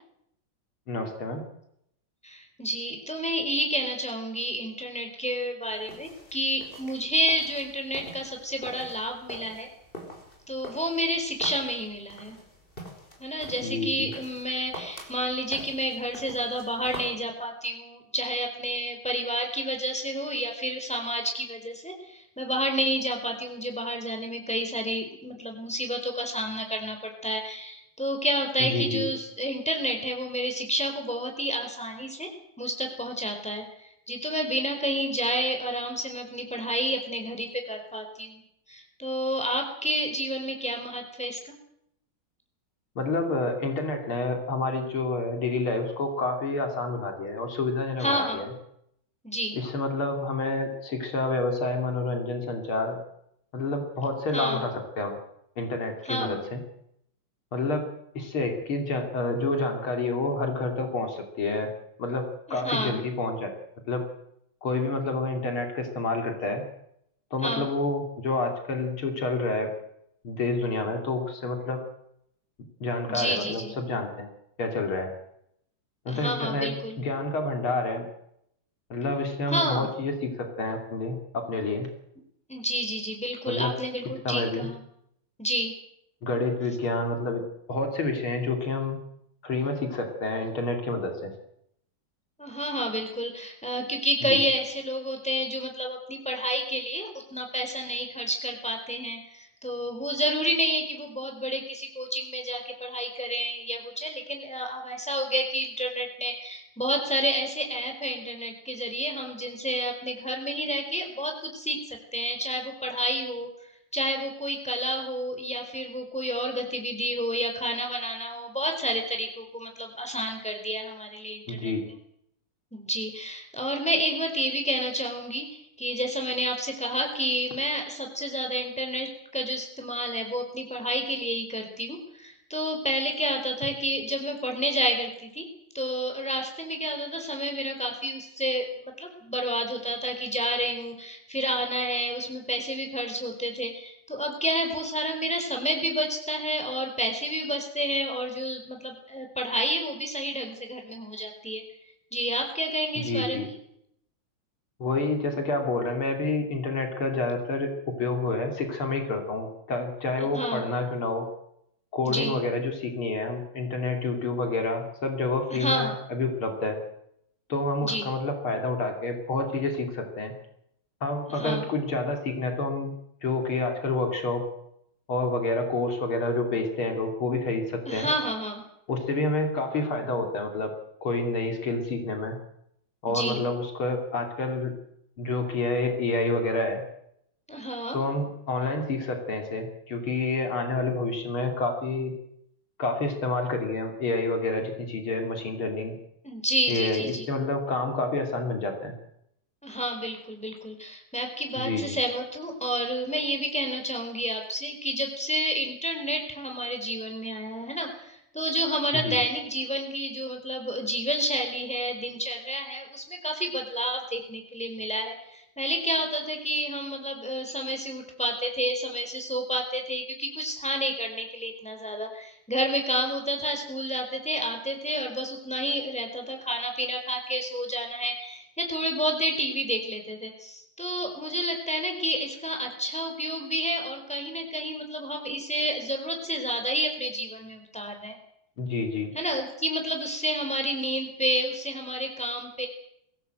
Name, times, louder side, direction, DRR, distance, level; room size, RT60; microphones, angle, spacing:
voice 1, 0.9-1.4 13.6-14.1 28.6-29.1 43.0-48.5 49.5-53.0 53.5-55.2 55.6-56.6 57.5-57.9 58.2-61.7 62.0-63.5 63.9-64.0 64.6-66.6 67.3-69.7 70.2-71.8 72.8-74.3 74.6-75.1 76.1-76.7 77.0-78.0 78.9-81.9 83.5-83.7 84.3-84.7 86.2-87.4 87.7-89.0 89.4-91.3 94.2-94.4 121.5-121.8 153.0-153.5 154.8-161.3 161.9-166.8 167.5-170.3 171.0-172.9 173.2-174.4 175.1-178.1 178.9-180.7 181.0-182.4 183.0-184.7 185.2-186.8 187.9-192.2 192.8-196.0 196.7-198.9 201.6-202.0 208.9-209.2 238.6-239.1, left 3 dB, 85° left, 4 dB, 3.7 m, -28 dB
voice 2, 2.2-9.7 10.5-12.4 13.2-32.3 32.6-38.4 38.7-41.5 48.0-48.5 49.2-49.6 54.3-54.7 56.0-56.4 62.5-63.0 67.4-67.7 73.1-73.7 76.1-77.0 79.5-79.9 82.5-84.8 85.4-85.7 92.4-113.5 113.9-121.7 122.7-135.5 135.7-151.6 152.1-153.5 160.3-160.7 162.0-162.4 165.6-165.9 167.8-168.1 171.3-171.7 177.9-178.6 183.1-183.5 187.5-188.0 196.2-197.3 199.6-238.2 239.1-242.7, equal, 5° left, 3 dB, 4.5 m, -30 dB
sound 1, 5.7-17.1, equal, 25° left, 5.4 m, -44 dB
22.5 x 17.0 x 8.0 m, 0.75 s
omnidirectional pair, 2.3 m